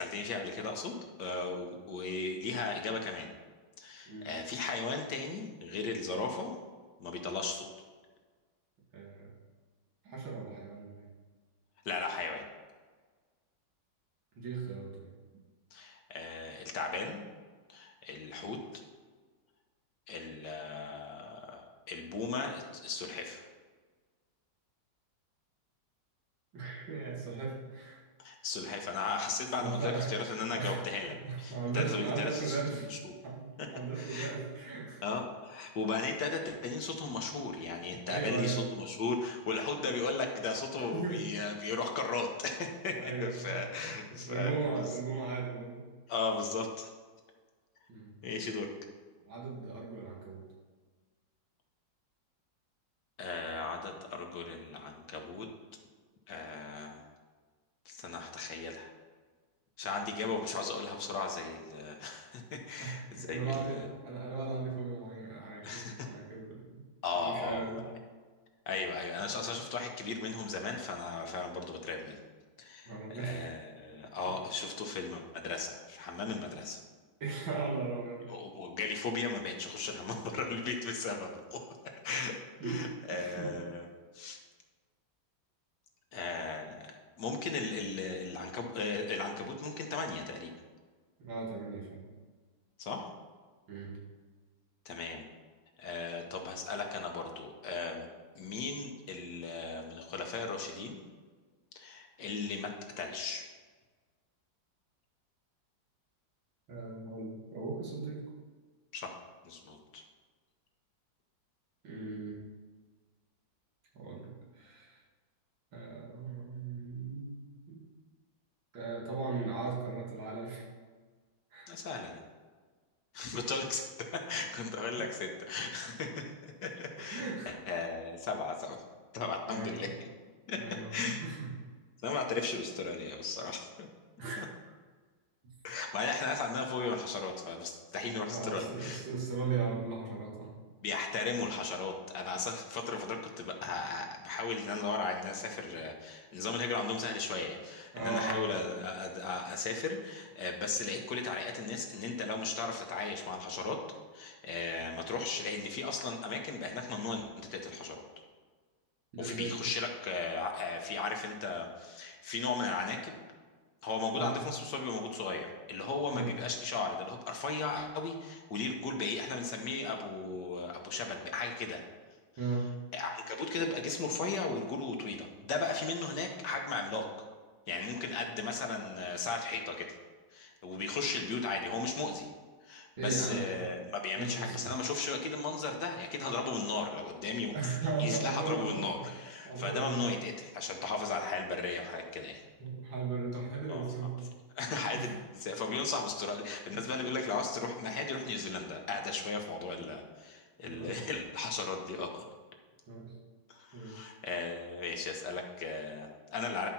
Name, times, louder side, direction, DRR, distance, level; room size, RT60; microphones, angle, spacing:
voice 1, 0.0-3.3 3.8-6.6 7.0-7.7 11.8-12.4 15.7-17.2 17.7-18.8 20.1-23.4 28.2-32.6 32.9-33.1 33.6-33.7 33.9-34.3 35.0-44.9 46.1-46.9 48.2-48.7 53.2-55.5 56.3-57.0 57.8-58.9 59.8-63.9 65.6-66.1 67.0-67.8 68.7-72.2 72.6-76.8 78.3-82.4 82.6-83.8 84.1-84.4 86.1-90.5 92.8-93.1 94.8-95.2 95.8-98.1 98.3-101.0 101.7-103.4 108.9-109.2 109.4-110.0 121.7-122.2 123.1-128.8 129.1-129.9 130.5-131.2 132.0-133.9 134.4-134.5 135.6-139.0 140.8-153.8 154.1-158.0 159.2-163.2 163.8-171.8 172.9-177.1 177.7-179.9 180.3-182.3 182.6-192.4 193.7-194.1 194.5-202.2 203.5-206.7, left 4 dB, 65° left, 3 dB, 1.7 m, -36 dB
voice 2, 8.9-9.3 10.0-11.1 14.4-15.1 26.5-28.0 29.6-32.9 33.2-35.0 38.1-38.7 39.8-39.9 40.8-41.2 42.9-43.6 43.8-45.9 47.9-48.1 49.3-50.4 62.8-66.8 67.2-67.8 72.9-73.4 76.5-76.6 77.2-78.3 82.6-82.8 83.1-83.5 91.2-92.1 93.7-94.0 106.7-108.2 111.8-112.4 113.9-115.0 115.7-117.8 118.7-120.7 121.5-121.7 124.3-124.4 127.1-127.5 129.5-129.9 130.6-131.5 134.2-134.4 138.3-140.5 147.9-148.6 159.1-159.6 164.2-164.4 166.1-166.3 172.4-172.7 183.0-183.6 184.2-184.7 187.5-188.9 189.5-190.1 192.6-194.3 194.9-195.1 196.7-196.8 200.6-200.9 202.9-203.1 203.7-204.0, right 4 dB, 80° right, -2 dB, 2.7 m, -37 dB
11.0 x 5.0 x 5.8 m, 1.4 s
omnidirectional pair, 2.1 m